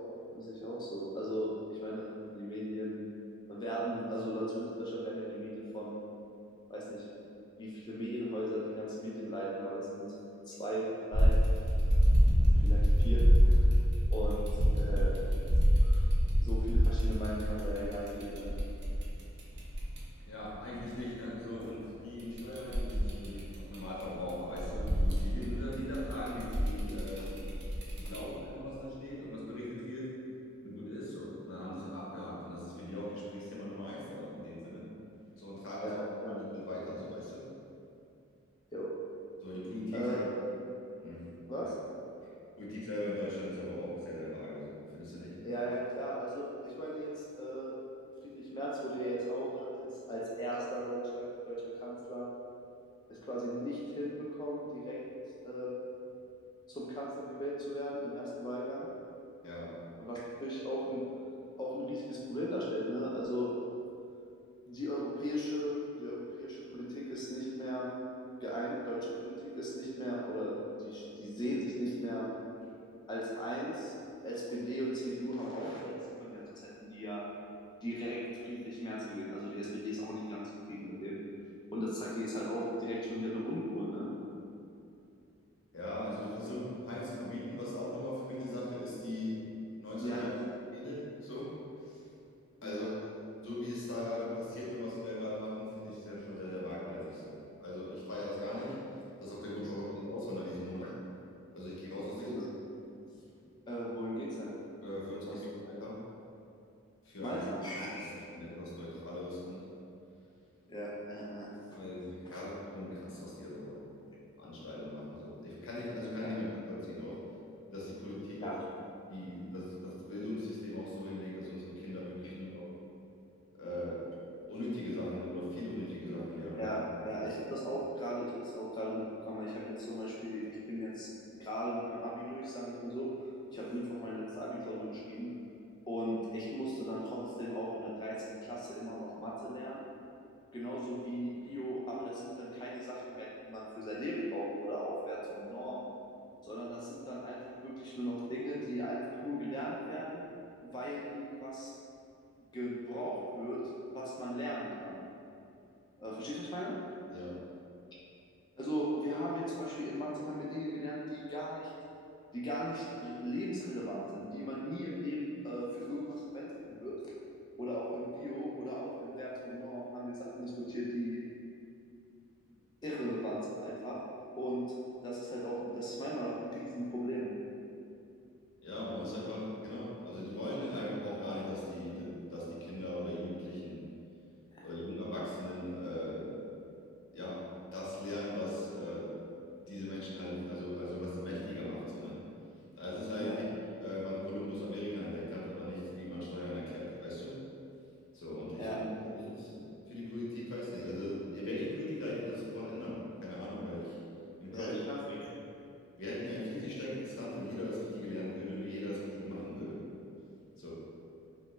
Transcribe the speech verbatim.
sehe ich auch so. Also, ich meine, die Medien werden also laut Deutschland werden ja die Medien von, weiß nicht, wie viele Medienhäuser die ganzen Medien leiten, aber das sind zwei, drei, vielleicht vier. Und äh, so viele verschiedene Meinungen kann man da ja gar nicht lesen. Ja, eigentlich nicht. Ne? So, und die Steuerung ist die Normalverbraucher, weißt du, die lesen das hinterfragen, die äh, glauben, was da steht und was berichtet wird. Und gut ist so. Und dann haben sie es abgehakt. Und das ist für die auch Gesprächsthema Nummer eins in dem Sinne. So, und tragen es auch ja. mit weiter, so weißt du. Jo. So, intuitiv. Äh, mhm. Was? Intuitiv selber in Deutschland ist aber auch sehr, sehr vage. Findest du nicht? Ja, ja, klar. Also, ich meine jetzt, äh, Friedrich Merz wurde ja jetzt auch jetzt als erster deutscher, deutscher Kanzler es quasi nicht hinbekommen, direkt äh, zum Kanzler gewählt zu werden im ersten Wahlgang. Ja. Was natürlich auch ein, auch ein riesiges Problem darstellt. Ne? Also die europäische, die europäische Politik ist nicht mehr geeint, deutsche Politik ist nicht mehr, oder die, die sehen sich nicht mehr als eins. S P D und C D U haben auch jetzt über die Zeiten, die ja direkt Friedrich Merz gewählt. Also die S P D ist auch nicht ganz zufrieden mit dem. Und das zeigt jetzt halt auch direkt schon wieder eine Unruhe. Ne? Ja, also so eins zu verbieten, was auch nochmal für mich eine Sache ist, die neunzehnhundert ja. so. Also, so wie es da passiert und was wir gerade machen, finde ich sehr schon sehr, sehr waghalsig so. Also, ich feiere das gar nicht. Das ist auch der Grund, warum ich auswandere diesen Monat. Also, ich gehe raus aus dem. Äh, wohin geht's denn? Äh, fünfundzwanzig Meter. Für Malta. Nett was Leute alle wissen. Ja. Weil gerade und kannst das hier so anschreiben machen. So. Ich kann nicht, also kann ich nicht nachvollziehen, dass die Politik, ja. die, das, das Bildungssystem auch so hinlegt, dass unsere Kinder wirklich auch äh, unnötige Sachen oder viel unnötige Sachen lernen. Ja, ja, ich habe das auch gerade, ich habe das auch gerade mitbekommen. Ich habe jetzt zum Beispiel, ich bin jetzt gerade mit meinem Abi durch, sagen wir so. Ich habe Mittwoch meine letzte Abi-Klausur geschrieben und ich musste dann trotzdem auch in der dreizehnten Klasse immer noch Mathe lernen. Genauso wie Bio, aber das sind dann keine Sachen mehr, die man für sein Leben braucht oder Aufwertung, Norm, sondern das sind dann einfach wirklich nur noch Dinge, die einfach nur gelernt werden, weil irgendwas gebraucht wird, was man lernen kann. Äh, verstehst du, was ich meine? Ja. Also wir haben jetzt zum Beispiel in Mathe haben wir Dinge gelernt, die gar nicht die gar nicht lebensrelevant sind, die man nie im Leben äh, für irgendwas verwenden wird. Oder auch im Bio oder auch in Wert und Norm haben wir Sachen diskutiert, die irrelevant sind einfach. Und das ist halt auch, das ist manchmal ein Riesenproblem. Ja, aber es ist einfach, genau, also die wollen einfach auch gar nicht, dass die, dass die Kinder oder Jugendlichen oder jungen Erwachsenen äh, ja, das lernen, was äh, diese Menschen halt, also, also was sie mächtiger macht. Also es ist halt nicht, äh, wann Kolumbus Amerika entdeckt hat, aber nicht, wie man Steuern erklärt, weißt du? So, und ja. für die Politik weiß ich nicht. Also, welche Politiker hätten das sofort ändern? Keine Ahnung, weil ich im Bereich Afrika. Wir hätten ja ein viel, viel stärkeres Land, wenn jeder das richtig lernen würde und jeder das richtig machen würde. So.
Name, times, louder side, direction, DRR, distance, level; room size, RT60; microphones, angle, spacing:
voice 1, 0.3-3.0 3.5-5.9 6.7-7.1 7.6-10.1 10.5-11.4 12.6-13.7 14.1-15.2 16.4-18.5 35.8-36.3 38.7-38.9 39.9-40.3 41.5-41.7 45.4-47.7 48.2-52.2 53.1-55.0 55.4-55.7 56.7-58.9 60.0-61.0 61.6-63.5 64.7-67.9 68.4-72.3 73.1-73.9 74.2-77.2 77.8-81.1 81.7-84.1 90.0-90.4 92.6-92.9 102.2-102.4 103.7-104.5 105.3-105.4 107.2-108.1 110.7-111.5 112.3-112.4 116.2-116.3 118.4-118.6 126.6-126.8 127.0-131.1 131.4-133.1 133.5-135.3 135.9-139.8 140.5-145.9 146.4-150.3 150.6-151.7 152.5-153.6 153.9-155.0 156.0-156.7 158.6-161.7 162.3-167.0 167.6-171.2 172.8-174.0 174.4-174.6 175.0-177.3 184.5-184.6 193.2-193.4 198.6-198.8 204.5-205.3, equal, 20° left, -5 dB, 0.3 m, -38 dB
sound 1, 11.1-20.0 22.2-24.0 24.3-28.2, equal, 50° right, 0.4 m, -26 dB
voice 2, 20.3-27.4 28.0-30.1 30.6-34.9 35.4-37.5 39.4-40.2 41.0-41.3 41.6-41.7 42.6-45.4 59.4-59.8 85.7-89.5 89.8-90.3 90.7-91.6 91.9-92.0 92.6-92.9 93.4-97.3 97.6-98.8 99.2-100.9 101.5-102.4 104.8-106.0 107.0-107.4 107.9-109.6 111.7-113.8 114.4-117.2 117.7-118.5 119.1-122.7 123.6-124.2 124.5-126.8 127.1-127.3 127.6-127.7 157.1-157.4 178.6-183.8 184.6-186.4 187.1-189.1 189.7-192.2 192.7-193.4 193.8-197.4 198.1-198.8 199.1-204.0 204.4-204.7 205.9-209.8 210.6-210.7, left 1 dB, 60° left, -6 dB, 0.7 m, -40 dB
3.1 x 2.1 x 3.0 m, 2.6 s
head